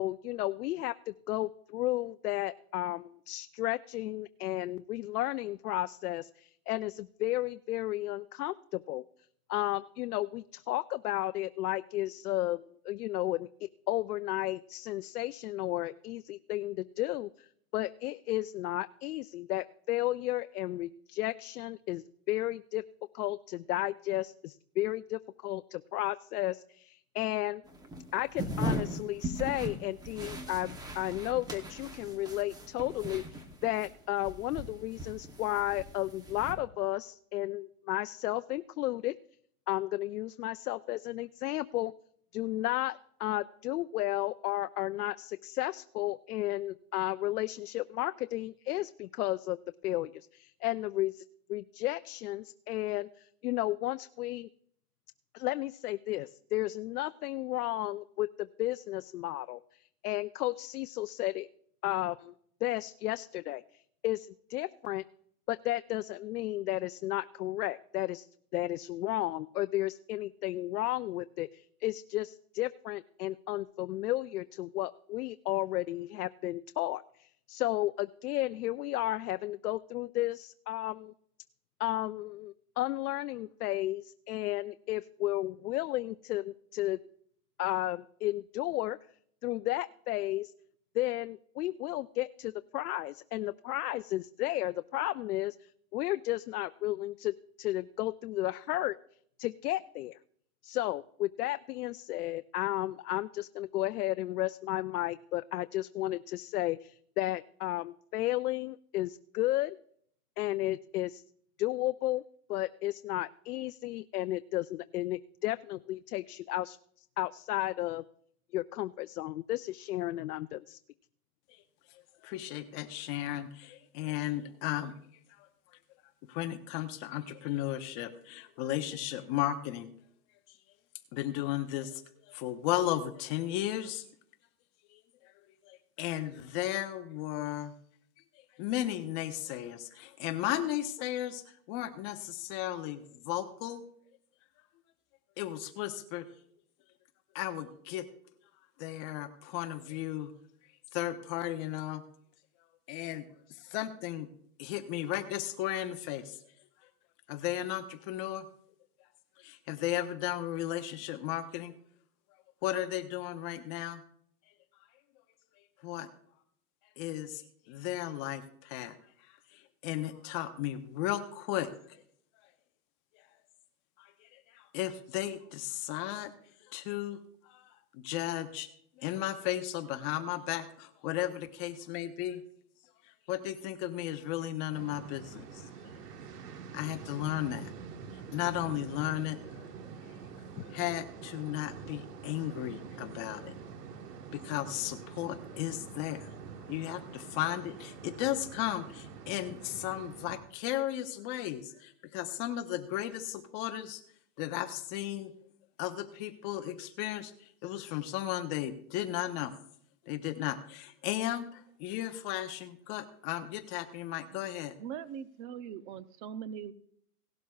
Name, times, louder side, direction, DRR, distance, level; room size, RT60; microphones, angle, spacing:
voice 1, 0.0-9.0 9.5-13.5 13.9-17.5 17.7-22.8 23.1-27.6 28.1-39.1 39.7-41.9 42.3-54.5 55.3-61.5 61.8-62.3 62.6-63.6 64.0-65.0 65.5-68.3 68.5-81.1 81.8-87.0 87.6-89.0 89.4-90.5 90.9-99.0 99.4-100.2 100.6-109.8 110.4-111.2 111.6-112.2 112.5-116.8 117.2-118.0 118.5-120.8, left 16 dB, 70° left, 12 dB, 0.5 m, -33 dB
sound 1, 27.7-33.9 34.2-36.5, right 1 dB, 10° right, 0.9 m, -39 dB
voice 2, 122.2-124.9 125.4-125.5 126.3-129.9 131.1-134.0 134.9-135.0 135.6-137.7 138.6-143.8 145.4-146.3 147.3-148.0 148.8-150.3 150.9-152.0 152.9-154.3 154.6-156.4 157.3-158.5 159.4-161.7 162.6-164.0 165.8-166.1 167.0-169.0 169.3-172.0 174.0-176.3 176.6-177.2 177.5-178.7 179.0-182.4 183.1-185.7 186.7-187.7 188.3-189.7 190.0-190.1 190.6-193.5 194.3-196.4 196.7-204.0 204.4-205.3 205.8-209.5 210.1-214.7, left 13 dB, 30° left, 9 dB, 0.8 m, -35 dB
sound 2, 184.7-200.4, right 6 dB, 80° right, 1.4 m, -46 dB
voice 3, 214.8-216.7, right 8 dB, 30° right, 14 dB, 0.6 m, -41 dB
17.5 x 12.0 x 2.4 m, 0.65 s
hypercardioid pair, 140°, 47 cm